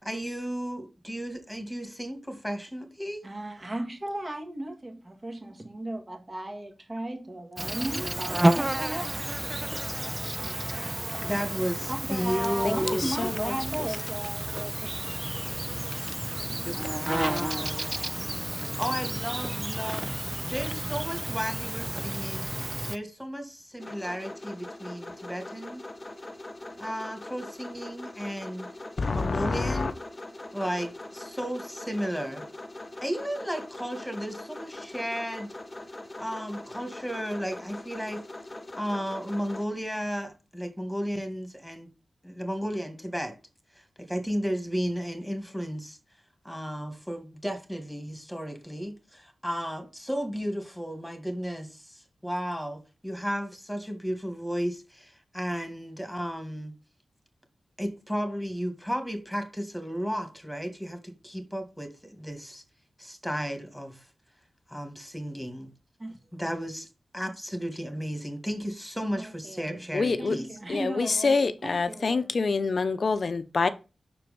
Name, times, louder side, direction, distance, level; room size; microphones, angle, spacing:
voice 1, 0.0-3.2 11.2-13.4 16.6-17.9 18.8-20.1 20.5-22.5 22.9-25.8 26.8-28.7 29.1-29.9 30.5-32.4 33.0-35.5 36.2-38.3 38.8-41.9 42.2-43.4 43.8-46.0 46.4-56.7 57.8-62.6 63.0-64.1 64.7-65.7 66.3-66.9 67.1-70.5, equal, ahead, 2.0 m, -34 dB
voice 2, 3.2-9.6 10.4-11.2 11.9-15.6 16.2-16.8 66.0-66.2 69.0-69.9 70.2-71.4 71.6-72.5, right 1 dB, 35° right, 1.8 m, -36 dB
Insect, 7.6-23.0, right 1 dB, 20° right, 0.4 m, -31 dB
voice 3, 12.6-13.5 29.0-29.9 69.9-70.4 70.7-73.7, left 4 dB, 65° left, 0.7 m, -26 dB
sound 1, 23.8-39.6, left 2 dB, 30° left, 0.8 m, -42 dB
6.1 x 4.5 x 5.3 m
cardioid pair, 60°, 0 cm